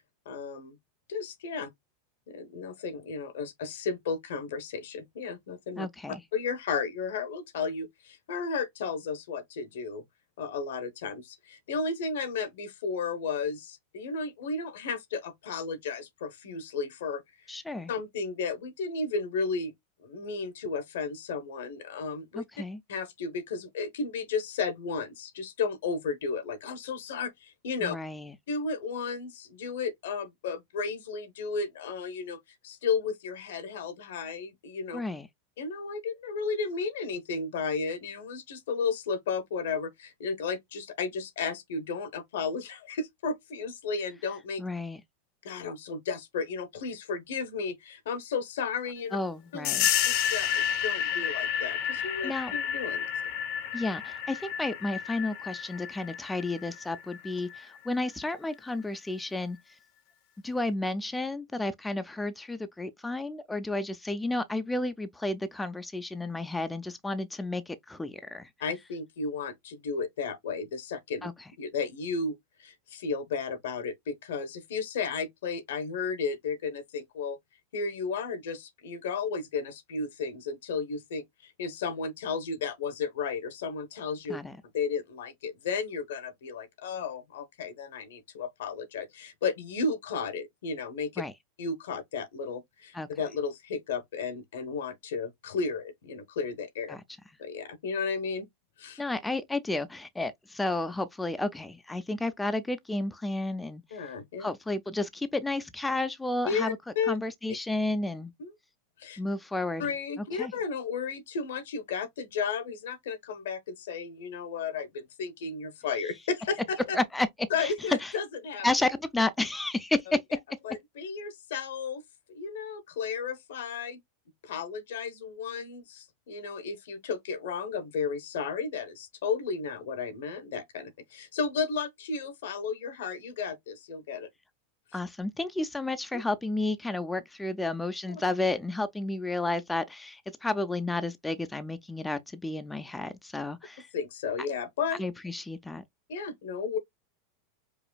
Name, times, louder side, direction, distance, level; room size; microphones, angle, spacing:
voice 1, 0.2-0.8 1.1-1.7 2.3-5.9 6.3-10.0 10.4-17.6 17.9-19.7 20.0-22.4 22.9-28.0 28.5-35.0 35.6-44.6 45.4-49.2 49.5-49.7 50.0-53.1 68.6-71.3 71.6-77.4 77.7-84.4 84.7-91.2 91.6-97.0 97.4-98.5 98.8-99.0 103.9-104.5 106.5-107.1 108.4-108.5 109.0-109.2 109.8-117.0 117.5-118.7 120.6-122.0 122.3-124.0 124.4-134.3 136.1-136.2 143.9-145.0 146.1-146.8, left 5 dB, 80° left, 1.0 m, -33 dB
voice 2, 5.8-6.2 17.5-17.9 22.3-22.8 27.8-28.3 34.9-35.3 44.6-45.0 49.1-49.9 52.0-52.5 53.7-59.6 60.4-68.5 71.2-71.3 84.3-84.5 91.2-91.3 92.9-93.1 96.9-97.0 99.0-103.8 104.4-106.8 107.1-108.3 109.2-109.8 110.2-110.5 116.9-117.3 117.6-117.7 118.0-118.1 118.6-120.2 134.9-143.9 145.0-145.8, left 2 dB, 5° left, 0.4 m, -32 dB
sound 1, 49.7-57.9, left 9 dB, 55° left, 0.7 m, -31 dB
4.9 x 2.4 x 2.2 m
supercardioid pair, 130°, 0 cm